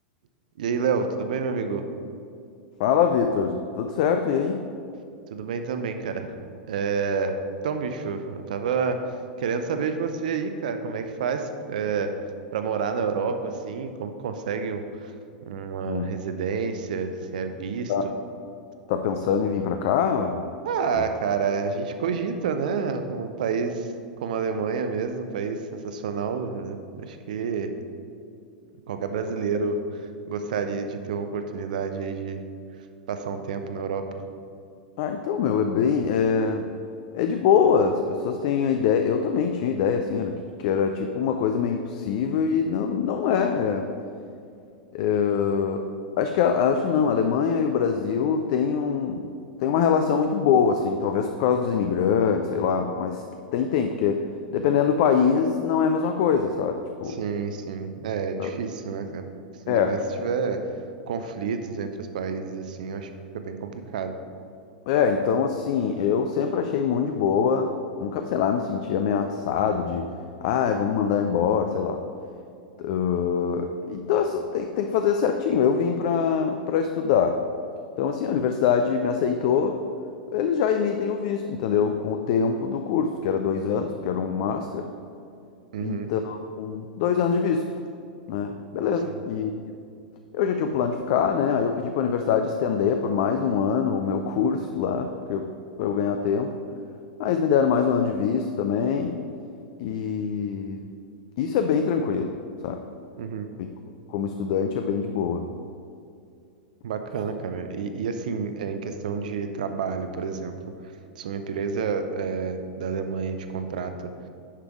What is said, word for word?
E aí, Léo, tudo bem, meu amigo? Fala, Vitor. Tudo certo, e aí? Tudo bem também, cara. É, Então, bicho, eu tava querendo saber de você aí, cara, como é que faz é... para morar na Europa, assim, como consegue um- uma residência, se é Tá, visto. tá pensando em vir pra cá? Ah, cara, a gente cogita, né? Um país como a Alemanha mesmo, um país sensacional. Acho que qualquer brasileiro gostaria de ter uma oportunidade aí de passar um tempo na Europa. Ah, então, meu, é bem. É, é de boa. As pessoas têm a ideia. Eu também tinha ideia, assim, era que que era tipo uma coisa meio impossível e não, não é. É, é, acho que, a- acho não, a Alemanha e o Brasil têm, um, têm uma relação muito boa, assim, talvez por causa dos imigrantes, sei lá, mas tem, tem, porque dependendo do país não é a mesma coisa, sabe? Tipo, Sim, sim. É, é difícil, né, cara? Ainda mais se é. tiver conflitos entre os países, assim, eu acho que fica bem complicado. É, então assim, eu sempre achei muito de boa, nunca, sei lá, me senti ameaçado de, ah, vamos mandar embora, sei lá. Ah, então assim, tem, tem que fazer certinho. Eu vim pra, pra estudar. Então assim, a universidade me aceitou, eles já emitem o visto, entendeu? Com o tempo do curso, que era dois anos, porque era um master. Uhum. Então, dois anos de visto, né? Beleza. Sim. E eu já tinha o plano de ficar, né? Aí eu pedi para a universidade estender por mais um ano o meu curso lá, para eu, pra eu ganhar tempo. Aí eles me deram mais um ano de visto também. E isso é bem tranquilo, sabe? Uhum. Como estudante é bem de boa. Bacana, cara. E, e, assim, é, em questão de trabalho, por exemplo, se uma empresa é, da Alemanha te contrata,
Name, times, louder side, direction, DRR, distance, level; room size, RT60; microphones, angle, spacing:
voice 1, 0.6-1.9 5.3-6.3 6.7-7.3 7.6-12.1 12.5-15.1 15.4-18.1 20.6-23.9 24.2-27.7 28.9-29.8 30.3-32.4 33.1-34.2 57.1-59.2 59.6-60.6 61.1-64.1 85.7-86.1 89.0-89.2 103.2-103.5 106.8-110.5 111.2-113.9, right 5 dB, 60° right, 7 dB, 0.6 m, -29 dB
voice 2, 2.8-4.6 15.9-16.1 17.9-18.1 18.9-20.4 21.0-21.1 35.0-36.7 37.1-43.9 44.9-45.9 46.2-49.3 49.6-53.2 53.5-57.2 58.4-58.5 59.7-60.3 64.9-67.7 68.0-70.0 70.4-72.0 72.8-77.4 78.0-79.8 80.3-84.9 85.8-87.7 88.3-89.5 90.3-95.5 95.8-96.5 97.2-99.1 99.8-100.8 101.4-102.4 102.6-102.8 103.6-103.7 104.1-105.5, left 6 dB, 45° left, 6 dB, 0.4 m, -24 dB
10.0 x 3.4 x 4.6 m, 2.4 s
figure-of-eight pair, 90°, 5 cm